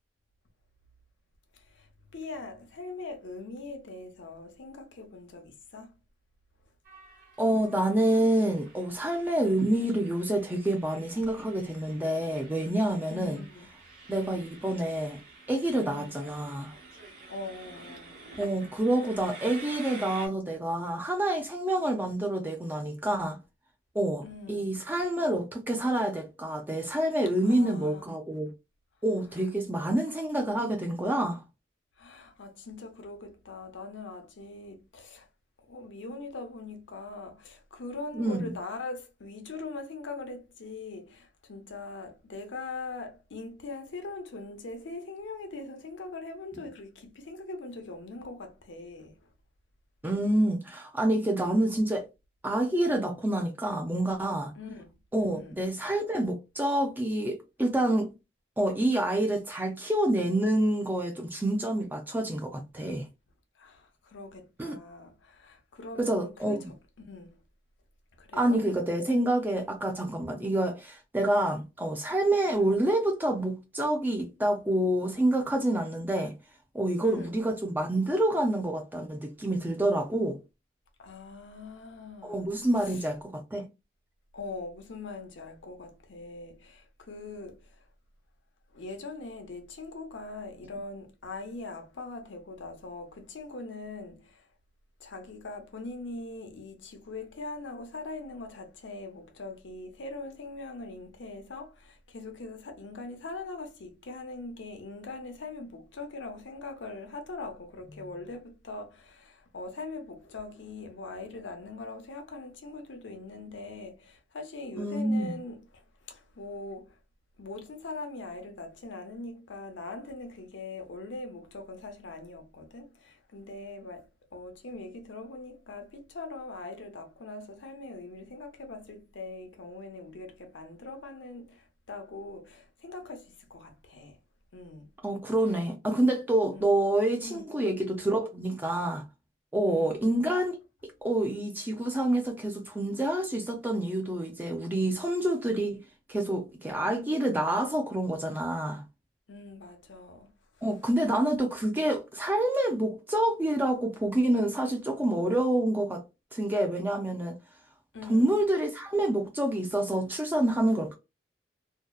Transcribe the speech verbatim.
삐야, 삶의 의미에 대해서 생각해 본 적 있어? 어, 나는, 어, 삶의 의미를 요새 되게 많이 생각하게 됐는데, 왜냐하면은, 내가 이번에 아기를 낳았잖아. 어, 어, 그러고 나 아기를 낳아서 내가 하나의 생명을 만들어내고 나니까, 어, 이 음, 삶을 어떻게 살아야 될까? 내 삶의 의미는 뭘까 아, 하고, 어, 되게 많은 생각을 하게 된 거야. 아, 진짜 그러겠다. 나는 아직 어, 미혼이다 보니까 그런 거를 응, 나 위주로만 생각을 했지. 진짜 내가 잉태한 새로운 존재, 새 생명에 대해서 생각을 해본 적이 그렇게 깊이 생각해 본 적이 없는 것 같아. 음, 아니, 이게 나는 진짜 아기를 낳고 나니까 뭔가, 음, 어, 음, 내 삶의 목적이 일단 어, 이 아이를 잘 키워내는 거에 좀 중점이 맞춰진 것 같아. 그러겠다. 그러면은 그래서 그 어, 저, 음, 아니 그래서? 그러니까 내 생각에 아까 잠깐만 이거 내가 어, 삶에 원래부터 목적이 있다고 생각하진 않는데 어, 이걸 음, 우리가 좀 만들어가는 것 같다는 느낌이 들더라고. 어, 아. 무슨 말인지 알 것 같아. 어, 무슨 말인지 알 것 같아. 그, 예전에 내 친구가 이런 아이의 아빠가 되고 나서 그 친구는 자기가 본인이 이 지구에 태어나고 살아있는 것 자체의 목적이 새로운 생명을 잉태해서 계속해서 사- 인간이 살아나갈 수 있게 하는 게 인간의 삶의 목적이라고 생각을 하더라고. 그렇게 원래부터 어, 삶의 목적이 뭐 아이를 낳는 거라고 생각하는 친구들도 있는데 사실 음, 요새는 뭐 모든 사람이 아이를 낳진 않으니까 나한테는 그게 원래의 목적은 사실 아니었거든. 근데 마- 어, 지금 얘기 들어보니까 B처럼 아이를 낳고 나서 삶의 의미를 생각해 봤을 때의 경우에는 우리가 이렇게 만들어가는다고 생각할 수 있을 것 같아. 음, 어, 그러네. 아, 근데 또 음, 너의 음, 친구 얘기도 들어보니까, 어, 음, 인간이, 어, 이 지구상에서 계속 존재할 수 있었던 이유도 이제 우리 선조들이 계속 이렇게 아기를 낳아서 그런 거잖아. 음, 맞아. 어, 근데 나는 또 그게 삶의 목적이라고 보기는 사실 조금 어려운 것 같은 게 왜냐하면은 음. 동물들이 삶의 목적이 있어서 출산하는 걸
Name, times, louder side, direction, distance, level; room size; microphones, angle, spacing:
voice 1, 1.5-5.9 13.1-13.7 14.1-14.5 15.9-16.2 17.3-18.2 18.9-19.3 24.2-24.8 27.4-28.0 32.0-35.3 35.7-49.3 54.5-55.6 63.6-66.7 67.1-67.4 68.2-68.6 72.4-72.7 77.0-77.4 81.0-83.1 84.3-87.8 88.7-94.5 95.0-117.0 117.4-134.2 134.5-134.9 136.5-136.7 137.2-137.5 139.7-140.0 149.3-150.3 150.6-150.7 157.9-158.3, left 3 dB, 85° left, 0.7 m, -42 dB
Train, 6.9-20.3, right 3 dB, 50° right, 1.0 m, -49 dB
voice 2, 7.4-13.4 14.1-15.2 15.5-16.7 18.4-23.4 23.9-24.2 24.5-28.5 29.0-31.4 38.1-38.5 50.0-52.1 52.4-54.5 55.1-58.1 58.6-63.1 64.6-64.8 66.0-66.7 68.3-76.3 76.7-80.4 82.2-83.7 114.8-115.4 135.0-139.0 139.5-140.5 140.8-145.8 146.1-148.8 150.6-156.0 156.3-157.4 158.1-160.9, right 1 dB, 10° right, 0.4 m, -27 dB
2.7 x 2.1 x 2.2 m
head